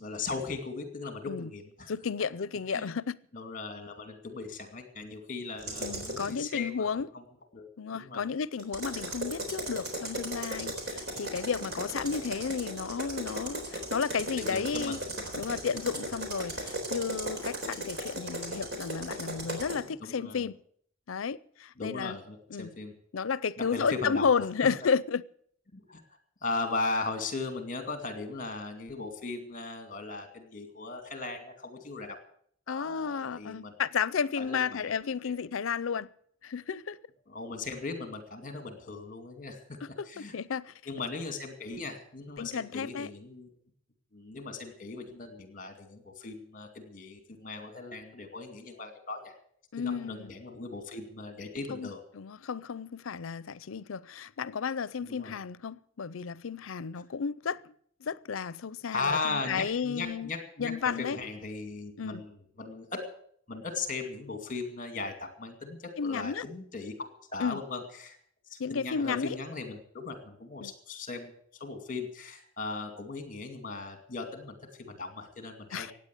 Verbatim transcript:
gọi là, sau khi Covid, tức là mình rút kinh Ừm, nghiệm. rút kinh nghiệm, rút kinh nghiệm. Đúng rồi, là mình nên chuẩn bị sẵn ấy, tại nhiều khi là là Ừm, có đi những xe tình mà huống không không được đúng rồi, đúng có rồi. những cái tình huống mà mình không biết trước được trong tương lai, thì cái việc mà có sẵn như thế thì nó nó nó là cái gì Tiện dụng lắm đấy á. đúng rồi, tiện dụng. Xong rồi như cách bạn kể chuyện thì mình hiểu rằng là bạn là một người rất là thích Đúng xem rồi. phim. Đấy, nên Đúng là rồi, xem ừm, phim, nó là cái đặc cứu biệt là rỗi phim hành tâm động. hồn. Ờ, và hồi xưa mình nhớ có thời điểm là những cái bộ phim, a, gọi là, kinh dị của Thái Lan á, không có chiếu rạp, Ờ, đó, thì ờ, mình bạn dám xem phải phim, a, lên Thái ờ, mạng phim kinh dị Thái Lan luôn? Ồ, mình xem riết mà mình cảm thấy nó bình thường luôn á nha. Thế à? Nhưng mà nếu như xem kỹ nha, nếu mà Tinh xem thần thép kỹ thì đấy. những ừm, nếu mà xem kỹ và chúng ta nghiệm lại thì những bộ phim, a, kinh dị, phim ma của Thái Lan nó đều có ý nghĩa nhân văn trong đó nha, chứ nó hông đơn Ừm. giản là một cái bộ phim, a, giải trí bình Không, thường. đúng rồi, không không không phải là giải trí bình thường. Bạn có bao giờ xem Đúng phim rồi. Hàn không? Bởi vì là phim Hàn nó cũng rất rất là sâu xa ở trong À, nhắc cái nhắc nhắc nhắc nhân về văn phim đấy. Hàn thì Ừm. mình mình ít mình ít xem những bộ phim, a, dài tập mang tính chất Phim ngắn là á. chính trị, công sở, Ừm. vân vân. Những Phim cái phim ngắn, ờ, ngắn phim ấy. ngắn thì mình đúng rồi, mình cũng có một Ừm. s xem số bộ phim, ờ, cũng có ý nghĩa nhưng mà do tính mình thích phim hành động mà, cho nên mình hay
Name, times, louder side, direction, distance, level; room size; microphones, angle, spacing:
voice 1, 0.0-1.9 2.7-2.9 3.3-7.0 7.5-8.3 12.2-12.3 14.4-15.0 19.0-19.1 20.0-20.5 21.8-22.9 23.6-24.3 25.7-26.0 26.4-32.2 32.7-33.7 34.4-34.9 35.2-35.3 37.3-39.8 40.1-40.3 40.9-43.5 44.1-49.3 49.8-52.0 55.0-55.3 58.9-63.0 63.5-68.2 68.5-75.9, left 3 dB, 40° left, 2.5 m, -38 dB
voice 2, 1.9-3.2 5.8-7.1 7.8-15.0 15.4-20.6 21.1-22.2 22.5-22.7 23.1-25.2 32.7-36.1 36.4-37.0 39.8-40.7 42.4-43.1 49.7-50.3 51.7-51.9 52.1-57.8 58.0-60.3 60.6-61.2 62.0-62.2 66.0-66.4 67.4-67.6 68.6-69.4 70.6-70.7 75.7-75.9, left 6 dB, 80° left, 0.5 m, -32 dB
sound 1, 5.6-6.3 8.6-19.8, right 1 dB, 55° right, 3.8 m, -37 dB
15.5 x 9.4 x 8.3 m
head